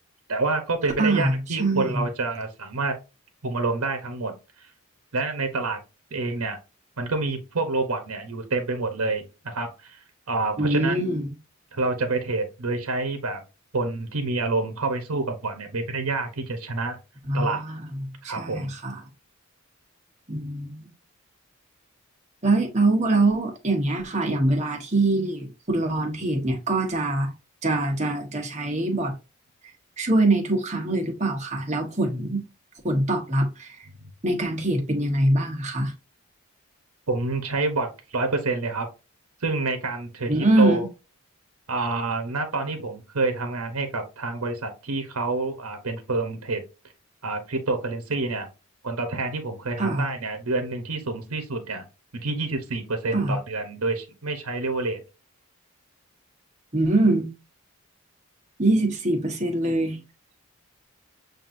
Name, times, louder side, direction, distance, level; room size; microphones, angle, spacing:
voice 1, 0.3-3.0 3.4-4.7 5.1-5.8 6.1-6.6 7.0-11.0 11.7-13.4 13.7-17.0 17.3-17.6 18.2-18.7 37.1-38.9 39.4-40.8 41.7-46.6 47.2-48.5 48.8-51.8 52.1-55.0, right 3 dB, 85° right, 0.9 m, -28 dB
voice 2, 1.0-2.0 10.6-11.3 17.3-18.9 20.3-20.9 22.4-27.3 27.6-29.1 30.0-32.4 32.8-33.9 34.2-35.9 40.3-40.8 49.8-50.1 53.1-53.3 56.7-57.3 58.6-60.0, right 2 dB, 30° right, 1.1 m, -24 dB
7.6 x 2.7 x 2.6 m
head